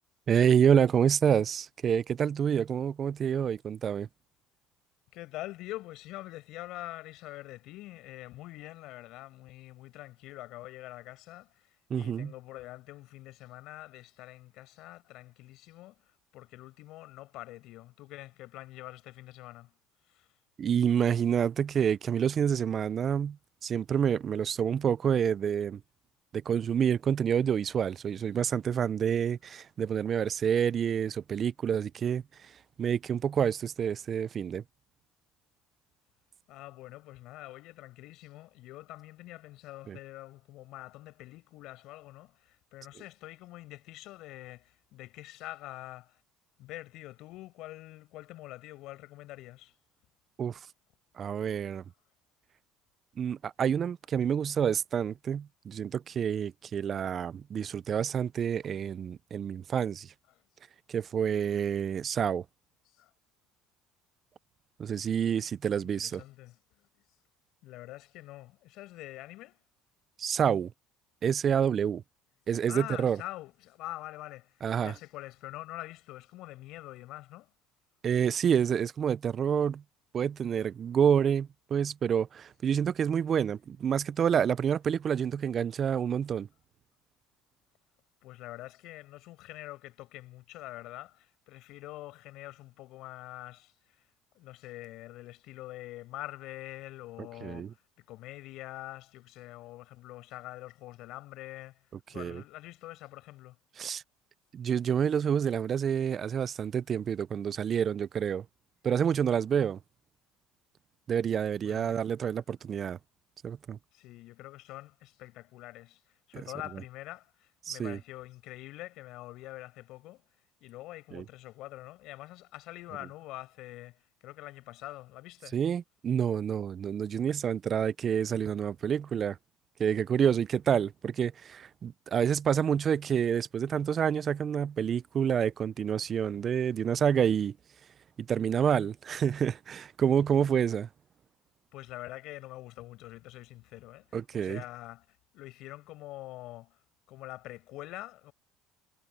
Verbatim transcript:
Hey, hola, ¿cómo estás? ¿Qué, qué tal tu vida? ¿Cómo, cómo te ha ido hoy? Contame. ¿Qué tal, tío? Pues sí, me apetecía hablar y saber de ti. Eh, muy bien, la verdad, muy, muy tranquilo. Acabo de llegar a casa y Ujú. tengo por delante un fin de semana de estar en casa tranquilísimo porque el último no paré, tío. ¿Tú qué, qué plan llevas este fin de semana? Imagínate que, que a mí los fines de semana siempre me, me los tomo un poco de, de, de consumir contenido audiovisual. Soy, soy bastante fan de, de ponerme a ver series o películas, así que me dediqué un poco a esto este, este fin de. Ah, bueno, pues nada, oye, tranquilísimo. Yo también tenía pensado Sí. hacer algo como maratón de películas o algo, ¿no? Pero no sé, estoy como indeciso de, de qué saga ver, tío. ¿Tú cuál, cuál te mola, tío? ¿Cuál recomendarías? Uf, a ver. Mm, a- Hay una que a mí me gusta bastante. Yo siento que, que la disfruté bastante en, en mi infancia, que fue Sao. No sé si, si te la has visto. Interesante. La verdad es que no. ¿Esa es de anime? Saw, S A W. Es, es de Ah, terror. Sao. Ah, vale, vale. Ya Ajá. sé cuál es, pero no, no la he visto. Es como de miedo y demás, ¿no? Eh, sí, es, es como de terror. Puede tener gore, pues, pero, pero yo siento que es muy buena. Más que todo, la, la primera película, yo siento que engancha un montón. Pues la verdad es que no es un género que toque mucho, la verdad. Prefiero géneros un poco más, no sé, del estilo de Marvel Ok, o de comedias, yo qué sé, o por ejemplo saga de los Juegos del Hambre. ok. Bueno, ¿has visto esa, por ejemplo? Yo, yo me vi los Juegos del Hambre hace, hace bastante tiempo, cuando salieron, yo creo. Pero hace mucho no las veo. Debería, Pues debería darle otra vez la oportunidad, ¿cierto? sí, yo creo que son espectaculares. Sobre Es todo la verdad. primera me Sí. pareció increíble, que me la volví a ver hace poco. Y luego hay como Ok. tres o cuatro, ¿no? Y además ha salido una nueva hace, creo que el año pasado. ¿La viste? Sí, no, no, no, no, yo ni estaba enterada de que salió una nueva película. Qué, qué curioso, ¿y qué tal? Porque a veces pasa mucho de que después de tantos años sacan una película de continuación de, de una saga y, y termina mal. ¿Cómo, cómo fue esa? Pues la verdad que no me gustó mucho, si te soy sincero, ¿eh? O Ok, sea, lo hicieron como, como la precuela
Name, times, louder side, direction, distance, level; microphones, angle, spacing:
voice 1, 0.3-4.1 11.9-12.3 20.6-23.4 23.6-25.8 26.3-32.5 32.8-34.6 39.9-40.0 50.4-50.6 51.2-51.8 53.2-60.1 60.9-62.4 64.8-66.2 70.2-70.7 71.2-72.0 72.5-73.2 74.6-74.9 78.0-79.8 80.1-86.5 97.4-97.7 102.2-102.4 103.8-104.0 104.5-108.4 108.8-109.8 111.1-113.0 113.4-113.8 116.3-116.5 117.7-118.0 121.1-121.2 125.5-129.4 129.8-137.5 138.2-140.9 144.1-144.6, right 8 dB, 40° right, 0.4 m, -28 dB
voice 2, 5.1-16.0 16.3-19.7 20.1-20.3 36.5-46.2 46.6-49.7 63.0-63.1 65.8-67.0 67.6-69.6 72.7-77.5 88.2-94.0 94.3-101.8 102.1-103.6 111.6-112.0 113.9-116.0 116.3-120.2 120.6-125.6 141.7-146.8 147.1-148.3, left 17 dB, 70° left, 5.2 m, -45 dB
supercardioid pair, 90°, 0 cm